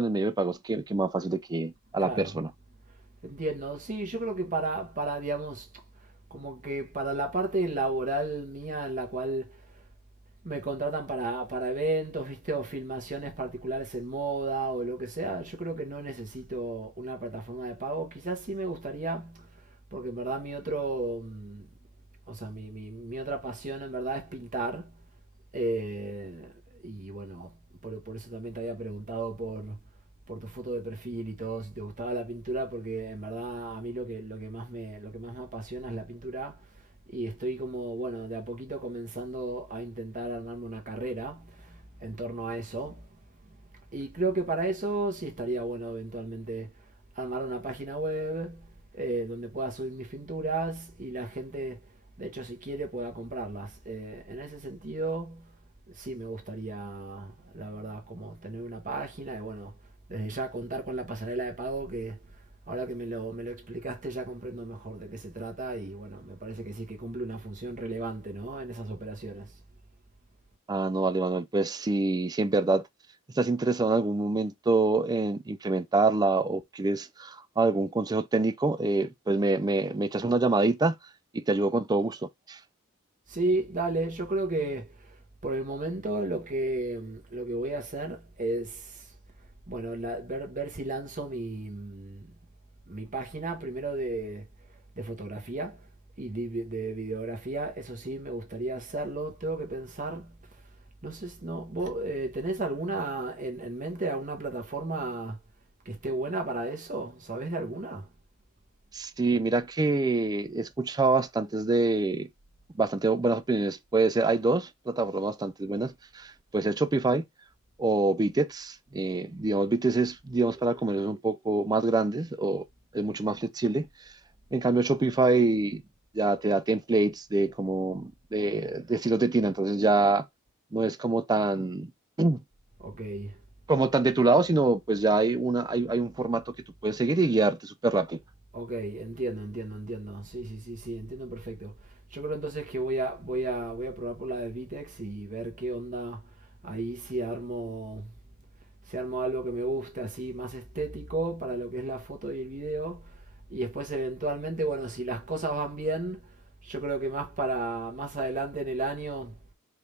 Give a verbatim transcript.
el medio de pagos que, que más fácil de que a la Claro, persona. entiendo. Sí, yo creo que para, para, digamos, como que para la parte laboral mía en la cual me contratan para, para eventos, viste, o filmaciones particulares en moda o lo que sea, yo creo que no necesito una plataforma de pago. Quizás sí me gustaría, porque en verdad mi otro, mm, o sea, mi, mi, mi otra pasión en verdad es pintar. eh, y bueno, por, por eso también te había preguntado por, por tu foto de perfil y todo, si te gustaba la pintura, porque en verdad a mí lo que, lo que más me, lo que más me apasiona es la pintura y estoy como, bueno, de a poquito comenzando a intentar armarme una carrera en torno a eso. Y creo que para eso sí estaría bueno eventualmente armar una página web eh, donde pueda subir mis pinturas y la gente, de hecho, si quiere, pueda comprarlas. Eh, en ese sentido, sí me gustaría, la verdad, como tener una página y bueno, desde ya contar con la pasarela de pago que ahora que me lo, me lo explicaste ya comprendo mejor de qué se trata y bueno, me parece que sí que cumple una función relevante, ¿no? En esas operaciones. Ah, no, vale, Manuel, pues si, si en verdad estás interesado en algún momento en implementarla o quieres algún consejo técnico, eh, pues me, me, me echas una llamadita y te ayudo con todo gusto. Sí, dale, yo creo que por el momento lo que, lo que voy a hacer es, bueno, la- ver, ver si lanzo mi, mi página primero de, de fotografía y de, de videografía, eso sí, me gustaría hacerlo, tengo que pensar, no sé, si- no, ¿vos eh, tenés alguna en, en mente, alguna plataforma que esté buena para eso? ¿Sabés de alguna? Sí, mira que he escuchado bastantes de, bastante buenas opiniones. Puede ser, hay dos plataformas bastante buenas. Puede ser Shopify o Bittets. Eh, digamos, Bittets es, digamos, para comercios un poco más grandes o es mucho más flexible. En cambio, Shopify ya te da templates de como de, de estilos de tienda, entonces ya no es como tan Ok, como tan de tu lado, sino pues ya hay una, hay, hay un formato que tú puedes seguir y guiarte súper rápido. ok, entiendo, entiendo, entiendo. Sí, sí, sí, sí, entiendo perfecto. Yo creo entonces que voy a, voy a, voy a probar por la de Vitex y ver qué onda ahí si armo, si armo algo que me guste así más estético para lo que es la foto y el video. Y después eventualmente, bueno, si las cosas van bien, yo creo que más para más adelante en el año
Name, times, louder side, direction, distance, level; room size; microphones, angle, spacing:
voice 1, 0.0-2.5 70.7-72.8 73.3-81.0 81.3-82.6 108.9-112.3 112.7-117.2 117.8-122.6 122.9-123.9 124.5-125.8 126.1-130.2 130.7-131.9 132.2-132.4 133.7-136.5 136.8-138.2, right 3 dB, 20° right, 0.3 m, -26 dB
voice 2, 2.0-2.3 3.2-5.7 6.3-9.8 10.4-19.6 19.9-21.7 22.3-24.9 25.5-27.6 27.8-29.8 30.3-36.7 37.1-43.1 43.9-46.7 47.1-51.9 52.2-55.5 55.9-59.7 60.1-62.2 62.7-69.5 83.3-89.1 89.7-92.3 92.9-94.5 95.0-95.9 96.2-100.4 101.0-105.4 105.8-108.1 132.8-133.4 138.5-146.2 146.6-148.1 148.9-153.2 153.5-156.3 156.6-159.4, right 2 dB, 35° right, 1.1 m, -34 dB
4.7 x 2.6 x 3.4 m
head